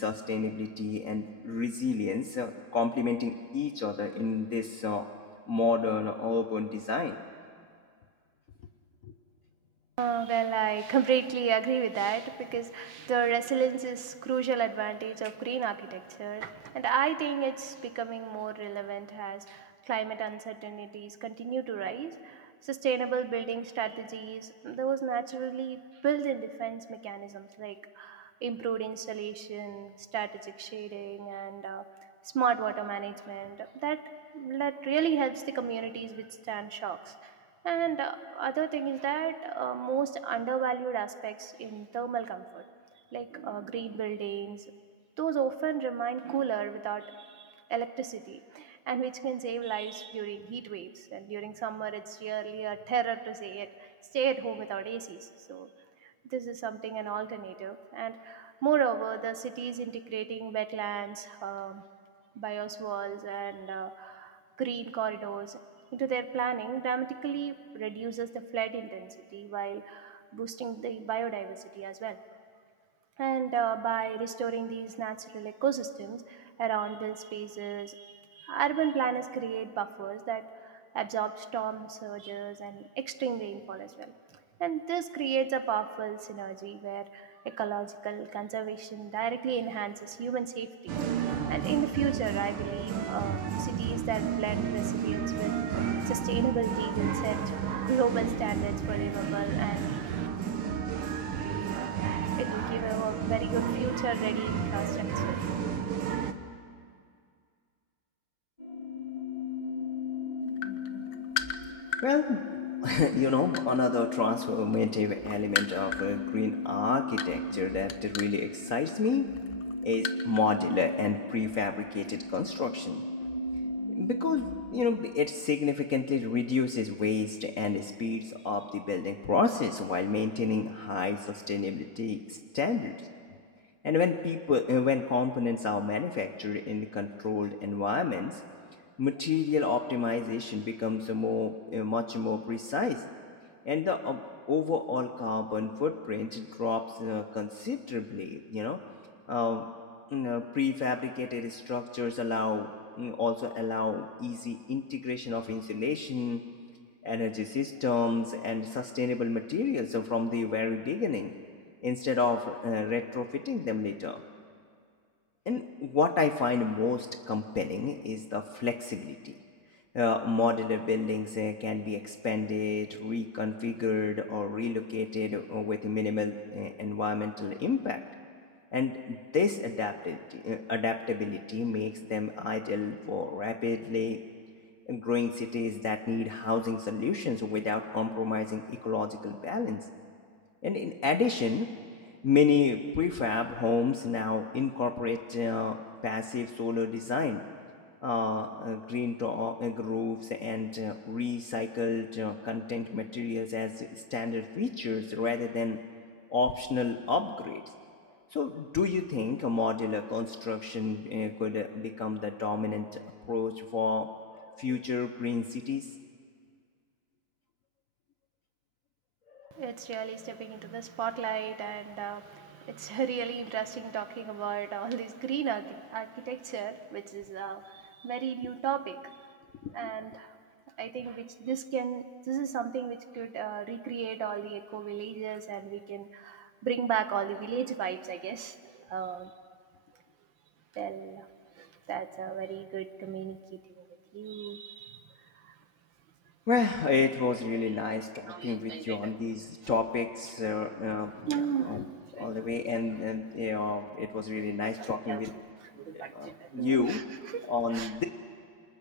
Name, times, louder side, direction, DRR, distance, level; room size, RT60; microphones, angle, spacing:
voice 1, 0.0-5.1 5.5-7.2 9.0-9.1 112.0-112.4 112.8-119.3 119.8-123.0 123.9-132.9 133.8-138.4 139.0-143.0 143.6-144.2 144.5-148.8 149.3-149.7 150.1-152.7 153.0-156.4 157.0-161.3 161.8-164.2 165.5-169.3 169.9-178.0 178.7-184.2 184.9-189.8 190.6-191.7 192.2-197.4 198.0-205.8 206.3-207.6 208.3-214.1 214.3-215.9 219.4-219.6 229.6-229.9 246.5-251.9 252.1-255.3 255.9-257.0 257.5-258.0, left 5 dB, 55° left, 7 dB, 1.0 m, -30 dB
voice 2, 10.0-31.8 32.2-34.0 34.3-37.3 37.6-42.6 43.1-44.6 45.2-55.7 56.0-61.8 62.4-65.6 65.9-72.2 73.2-84.1 84.6-90.9 91.2-100.3 102.4-105.4 219.6-229.0 229.7-230.3 230.8-239.3 240.7-241.3 241.6-243.6 244.1-245.0 245.4-245.5 248.3-249.2 249.6-249.8 251.2-251.8 252.2-252.4 254.3-255.2 255.8-257.5 257.7-258.0, right 8 dB, 65° right, 11 dB, 1.5 m, -33 dB
sound 1, 90.9-106.3, right 8 dB, 85° right, 2.1 m, -31 dB
sound 2, 108.6-124.8, left 3 dB, 20° left, 2.5 m, -36 dB
sound 3, 110.5-112.1 112.8-114.4 114.7-120.6 120.8-121.1, left 9 dB, 75° left, 1.6 m, -35 dB
27.5 x 26.5 x 6.9 m, 2.2 s
omnidirectional pair, 2.4 m